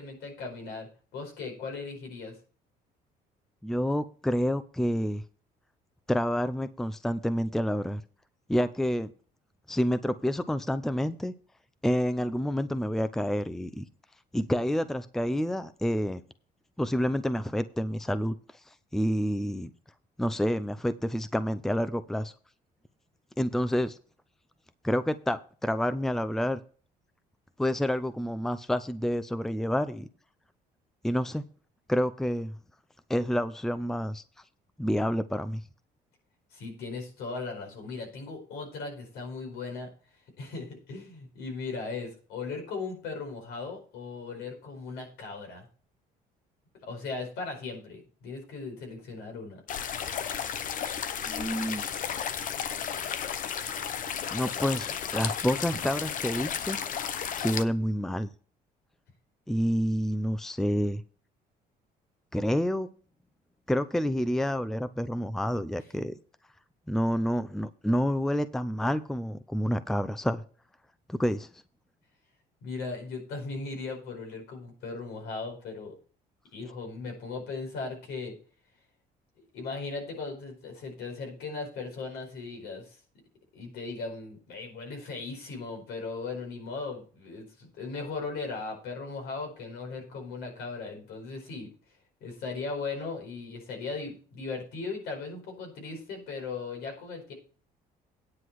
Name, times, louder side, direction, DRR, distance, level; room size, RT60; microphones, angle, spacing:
voice 1, 0.0-2.4 36.5-39.9 40.4-45.7 46.8-49.6 72.6-75.9 76.5-78.4 79.5-83.0 83.5-91.7 92.2-97.3, left 4 dB, 80° left, 2 dB, 4.7 m, -38 dB
voice 2, 3.6-5.2 6.1-8.0 8.5-9.1 9.7-11.3 11.8-13.8 14.3-16.2 16.8-18.3 18.9-19.7 20.2-22.3 23.4-24.0 24.8-26.6 27.6-30.1 31.0-31.4 31.9-32.6 33.1-34.2 34.8-35.6 51.3-51.8 54.3-56.8 57.4-58.3 59.5-61.0 62.3-62.9 63.7-66.1 66.9-70.4 71.1-71.5, equal, ahead, 13 dB, 0.6 m, -28 dB
sound 1, 49.7-57.6, left 8 dB, 50° left, 0.8 m, -33 dB
9.7 x 8.1 x 4.7 m, 0.40 s
cardioid pair, 110°, 17 cm